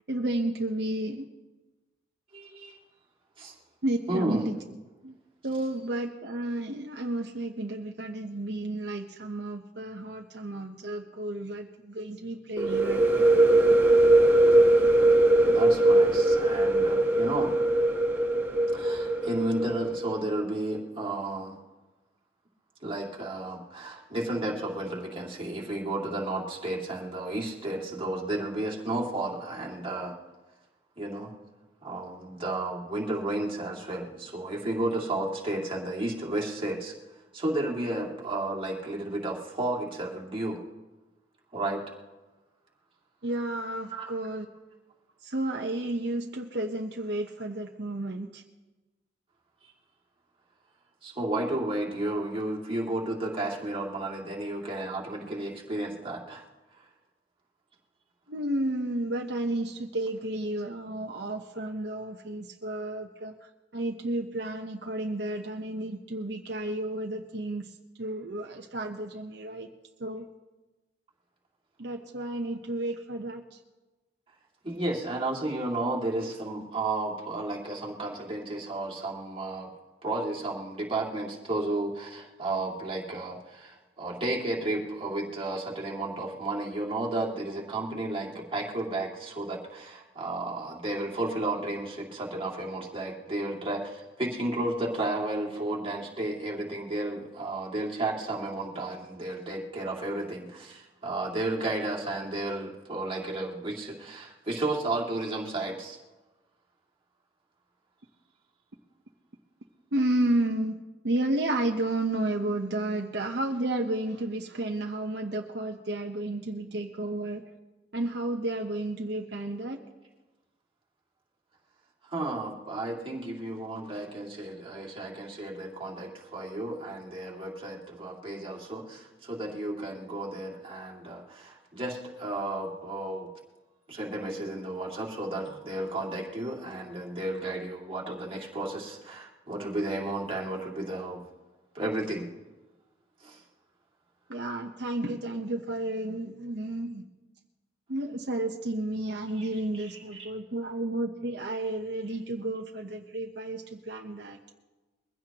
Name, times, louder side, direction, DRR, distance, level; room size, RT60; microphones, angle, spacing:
voice 1, 0.1-1.2 3.8-4.6 5.0-5.2 5.4-13.0 43.2-44.5 45.2-48.4 58.3-67.7 68.0-69.7 70.0-70.3 71.8-73.6 109.9-110.8 111.0-117.4 117.9-119.8 144.3-147.0 147.9-154.4, right 1 dB, 70° right, 1 dB, 1.0 m, -32 dB
voice 2, 2.3-2.8 3.4-3.5 4.1-4.5 5.5-5.7 15.4-17.5 18.7-21.6 22.8-30.2 31.0-31.3 31.8-37.0 37.3-40.6 41.5-41.8 43.9-44.1 51.0-56.4 74.6-79.7 80.0-106.0 122.0-133.3 133.9-141.2 141.7-142.3 143.2-143.4 149.4-150.3, right 2 dB, 30° right, -2 dB, 2.4 m, -33 dB
sound 1, 12.6-20.2, right 2 dB, 10° right, 1.3 m, -21 dB
22.0 x 16.0 x 3.0 m, 1.2 s
head